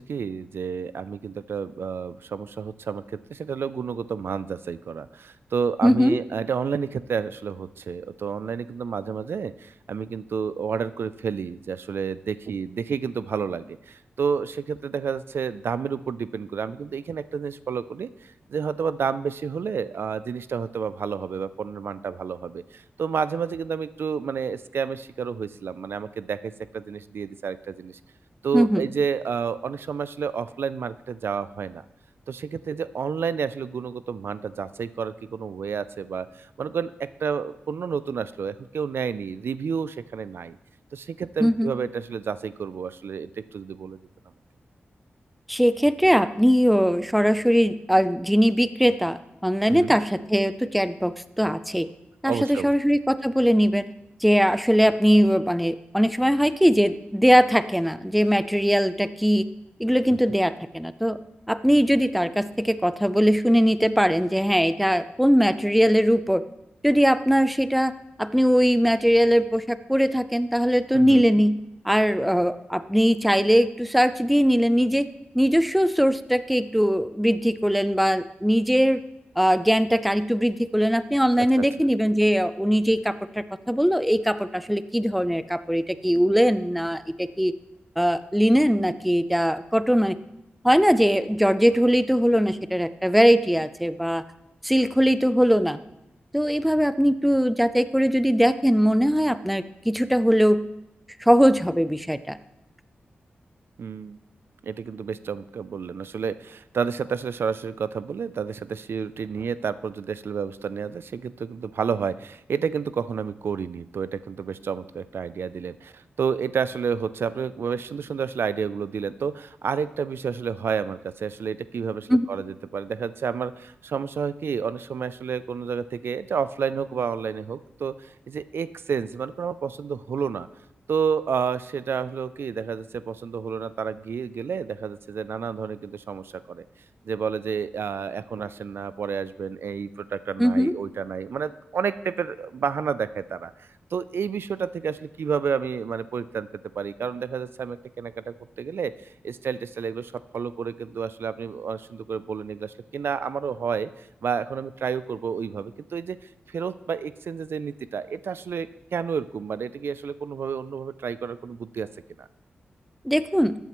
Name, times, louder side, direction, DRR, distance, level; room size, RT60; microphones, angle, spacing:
voice 1, 0.0-28.0 28.4-31.8 32.3-40.6 40.9-44.0 49.7-50.0 52.3-52.7 60.1-60.2 70.9-71.2 81.4-81.6 103.8-104.2 104.6-130.5 130.9-136.7 137.1-146.5 146.8-156.2 156.5-161.9 162.2-162.3, right 6 dB, 75° right, 15 dB, 0.3 m, -30 dB
voice 2, 5.8-6.2 28.5-28.8 41.4-41.7 45.5-51.9 52.2-53.9 54.2-59.4 59.8-61.2 61.5-66.4 66.8-67.9 68.2-71.6 71.8-75.1 75.3-79.0 79.4-87.5 88.0-90.2 90.6-94.2 94.6-95.8 96.3-100.6 101.2-102.4 122.1-122.3 140.4-140.7 163.0-163.6, equal, ahead, 13 dB, 0.4 m, -20 dB
13.5 x 9.0 x 3.0 m, 0.87 s
cardioid pair, 75°, 4 cm